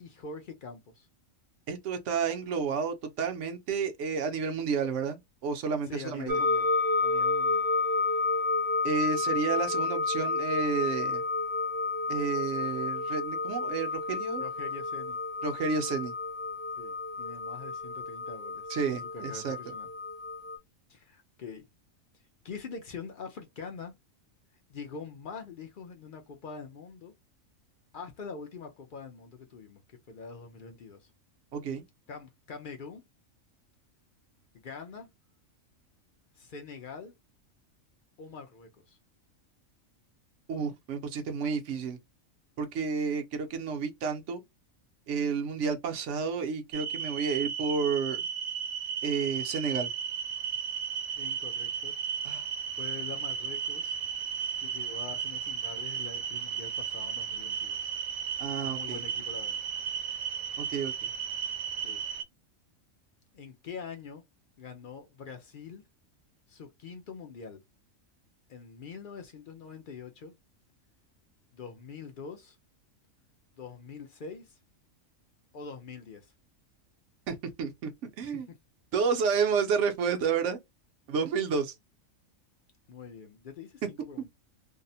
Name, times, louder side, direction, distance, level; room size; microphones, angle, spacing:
voice 1, 0.0-1.1 5.9-6.7 7.0-7.6 14.4-15.2 16.8-19.9 20.9-21.7 22.4-23.9 24.7-27.1 27.9-29.8 30.1-31.1 32.1-33.0 34.5-35.1 36.3-37.1 38.2-39.0 51.2-51.9 52.8-54.0 54.6-57.9 58.6-59.6 61.8-62.1 63.3-64.2 64.6-65.8 66.5-67.6 68.5-70.3 71.5-72.6 73.6-74.6 75.5-76.3 78.2-78.6 82.9-84.3, left 5 dB, 60° left, 0.5 m, -44 dB
voice 2, 1.7-6.3 8.8-11.2 12.1-14.4 15.4-16.1 18.7-19.6 31.5-31.8 40.5-42.0 42.6-44.4 45.1-48.2 49.0-49.9 52.2-52.5 58.4-59.0 60.6-60.9 77.3-77.9 78.2-78.5 78.9-80.6 81.1-81.7, right 5 dB, 65° right, 0.9 m, -30 dB
sound 1, 6.3-20.6, left 3 dB, 40° right, 0.6 m, -31 dB
sound 2, 46.7-62.2, right 7 dB, 90° right, 1.1 m, -34 dB
2.7 x 2.1 x 2.6 m
omnidirectional pair, 1.4 m